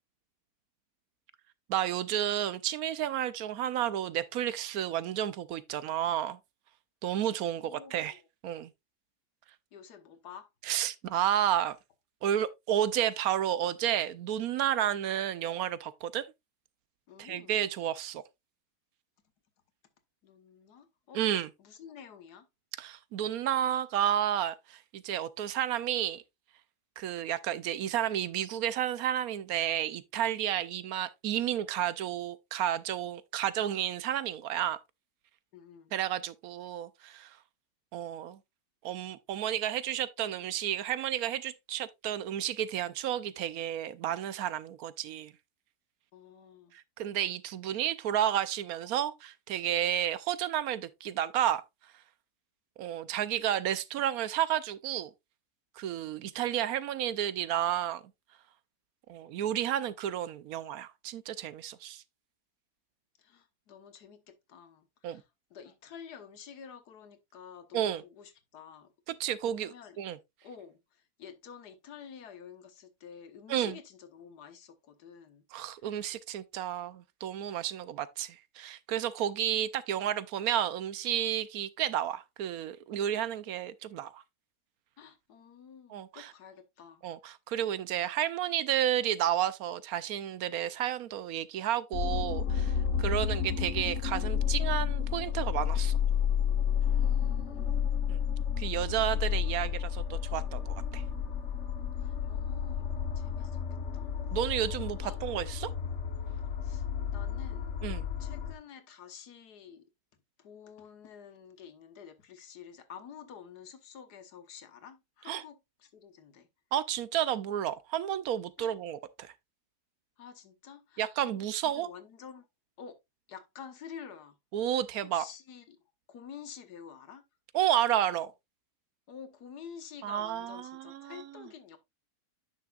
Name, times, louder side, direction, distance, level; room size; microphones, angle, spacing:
voice 1, 1.7-6.4 7.0-8.2 8.4-8.7 10.6-11.8 12.2-16.2 17.2-18.2 21.1-21.5 22.8-26.2 27.0-34.8 35.9-37.3 37.9-38.4 38.8-45.3 47.0-51.6 52.8-55.1 55.8-58.0 59.1-62.0 65.0-65.2 67.7-68.0 69.2-70.2 73.5-73.8 75.5-84.2 85.9-86.3 87.0-92.7 93.0-95.9 98.1-98.2 98.6-101.0 104.3-105.7 107.8-108.0 115.3-115.4 116.7-119.3 121.0-121.9 124.5-125.3 127.5-128.3 130.0-131.5, right 11 dB, 75° right, 1.0 m, -31 dB
voice 2, 7.6-8.2 9.7-10.5 17.1-17.7 20.2-21.2 21.6-22.5 35.5-35.9 46.1-46.7 48.9-49.0 63.2-65.2 65.5-70.0 70.4-70.8 71.2-75.4 85.0-87.0 96.8-97.9 102.0-104.1 105.0-105.2 106.6-107.7 108.2-109.8 110.4-116.5 118.6-118.7 120.2-122.4 122.8-123.0 123.3-124.3 125.0-125.8 126.1-127.2 129.1-131.8, left 7 dB, 90° left, 1.7 m, -49 dB
sound 1, 91.9-108.5, left 8 dB, 50° left, 1.2 m, -31 dB
9.6 x 6.4 x 2.4 m
omnidirectional pair, 1.7 m